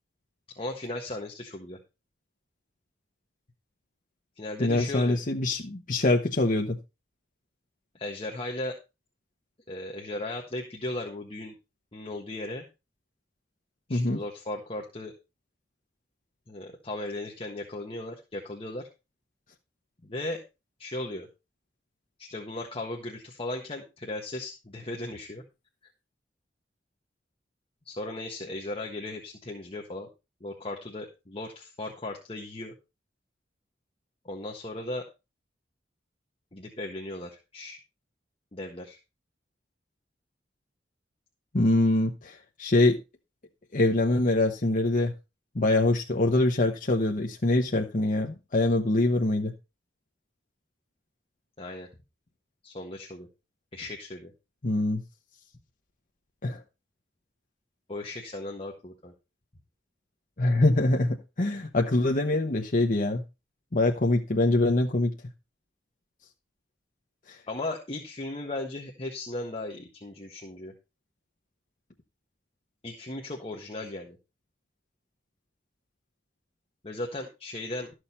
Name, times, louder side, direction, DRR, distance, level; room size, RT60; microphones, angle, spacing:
voice 1, 0.6-1.8 4.4-5.2 7.9-8.8 9.7-11.5 11.9-12.6 13.9-15.1 16.5-18.9 20.0-20.4 20.8-21.3 22.2-25.4 27.8-30.1 30.4-32.7 34.2-35.0 36.5-37.8 38.5-39.0 51.6-51.9 52.6-53.3 53.7-54.3 57.9-59.1 67.5-70.7 72.8-74.2 76.8-77.9, left 2 dB, 30° left, 1 dB, 1.4 m, -36 dB
voice 2, 4.6-6.8 13.9-14.2 41.5-43.0 43.7-45.1 45.5-49.5 54.6-55.0 56.4-56.6 60.4-63.2 63.7-65.1 67.3-67.4, left 2 dB, 50° left, 1 dB, 1.1 m, -24 dB
13.0 x 6.5 x 4.3 m, 0.28 s
head